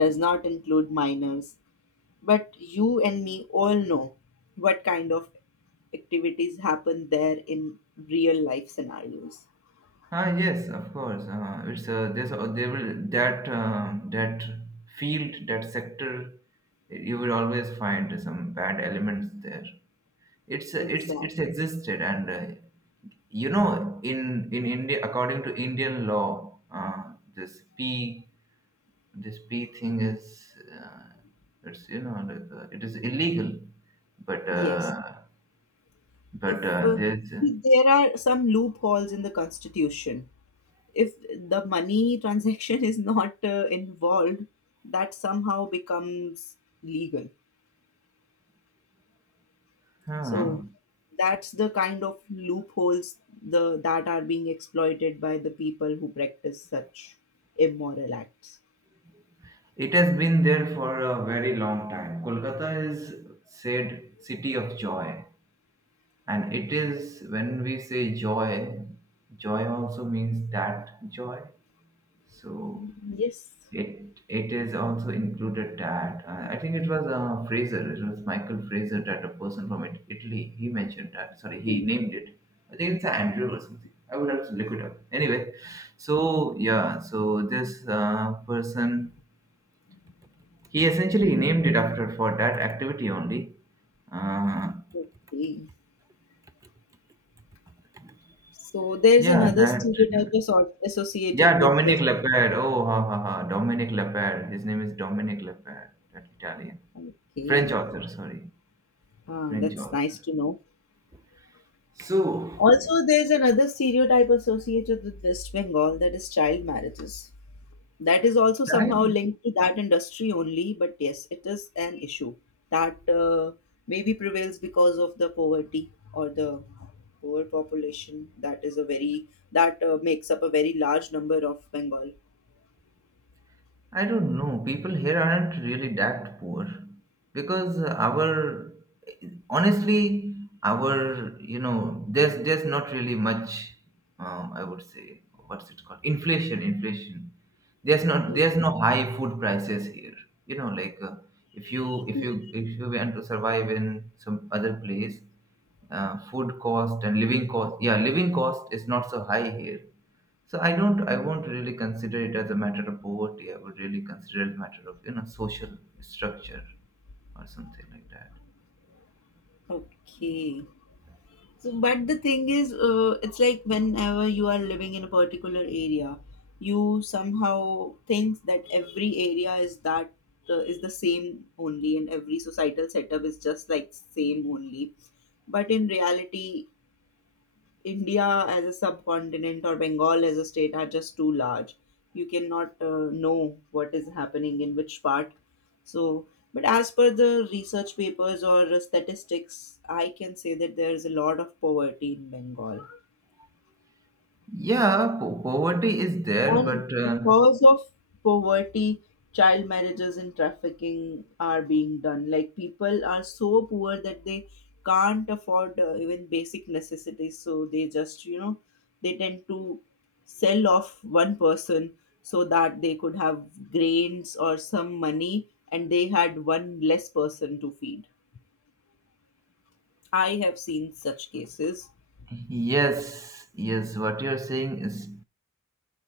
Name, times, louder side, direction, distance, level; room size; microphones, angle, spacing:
voice 1, 0.0-1.5 2.2-4.1 4.6-5.3 6.1-9.4 21.1-21.3 30.0-30.1 34.5-34.8 36.5-36.6 36.8-37.0 37.4-40.2 40.9-44.4 44.8-46.3 46.8-47.3 50.3-50.6 51.2-53.1 53.4-57.1 57.6-58.6 72.8-73.4 81.7-81.9 91.2-91.3 94.9-95.0 95.3-95.7 98.7-101.9 107.0-107.7 109.3-110.6 112.6-117.3 118.0-122.3 122.7-123.5 123.9-125.9 126.1-126.6 127.2-129.2 129.5-132.1 148.3-148.4 151.6-152.3 169.7-169.8 170.1-170.7 171.6-176.2 176.6-180.1 180.5-183.8 184.2-184.9 185.5-186.6 187.8-191.7 192.1-195.3 195.9-196.2 196.5-203.0 206.5-206.8 207.2-207.8 208.2-209.0 209.3-214.4 214.8-218.6 219.0-219.8 220.4-221.9 222.3-225.4 225.7-228.0 230.1-231.9, left 4 dB, 75° left, 0.6 m, -25 dB
voice 2, 10.1-14.7 14.9-16.4 16.9-19.8 20.5-22.6 23.3-28.2 29.1-31.1 31.6-33.7 34.3-35.2 36.4-37.5 50.1-50.7 59.4-65.3 66.3-69.0 69.4-71.5 72.4-73.0 73.7-82.3 82.7-83.8 84.1-89.1 90.7-93.5 94.1-94.8 98.0-98.1 99.2-100.2 101.3-106.8 107.5-108.5 109.5-110.0 112.0-112.6 118.7-119.1 133.9-137.0 137.3-138.8 139.2-143.7 144.2-145.2 145.5-147.3 147.8-151.3 151.6-155.2 155.9-159.9 160.5-166.6 167.4-168.3 204.5-207.3 232.3-235.2, right 2 dB, 15° right, 0.4 m, -28 dB
6.1 x 5.0 x 4.1 m
head